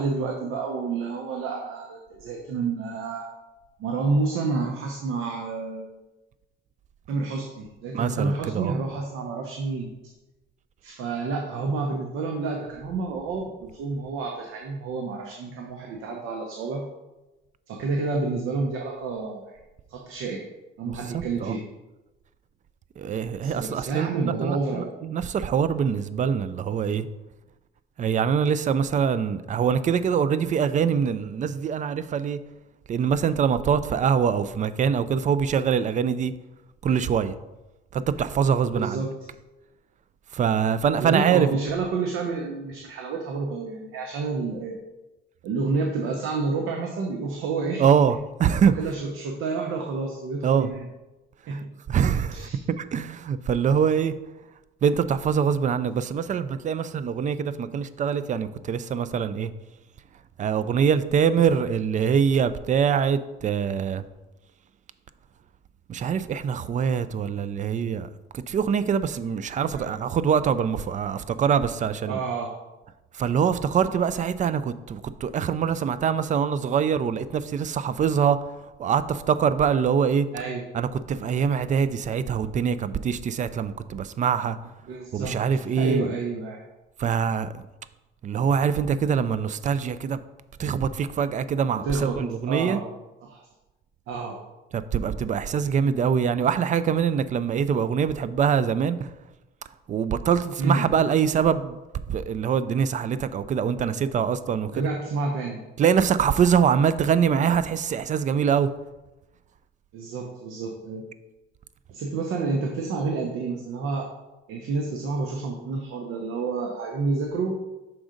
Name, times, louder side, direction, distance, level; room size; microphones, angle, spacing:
voice 1, 0.0-3.3 3.8-5.9 7.1-9.9 10.8-16.9 17.7-19.6 19.9-20.4 20.8-21.6 23.4-24.9 38.7-39.1 41.0-44.8 45.4-47.9 48.8-50.9 51.5-51.7 52.3-52.6 69.7-69.9 72.1-72.5 80.3-80.6 84.9-85.4 85.7-86.6 91.8-92.2 92.5-92.8 93.2-93.4 94.1-94.4 100.6-100.9 104.7-105.6 109.9-111.0 111.9-114.1 114.5-117.6, right 4 dB, 75° right, 0.8 m, -29 dB
voice 2, 7.9-8.7 20.8-21.0 21.4-21.6 23.0-27.1 28.0-32.4 32.9-36.3 36.8-37.4 37.9-39.0 40.3-41.5 47.8-48.7 50.4-50.7 51.5-51.6 51.9-52.5 52.8-54.1 54.8-59.5 60.4-64.0 65.9-68.1 68.5-72.2 73.1-80.3 80.7-84.6 85.1-86.1 87.0-87.7 88.2-90.2 90.6-92.8 94.7-99.1 99.9-101.8 102.1-104.9 105.8-108.7, right 7 dB, 35° right, 0.4 m, -24 dB
6.1 x 3.7 x 5.0 m
cardioid pair, 110°, 21 cm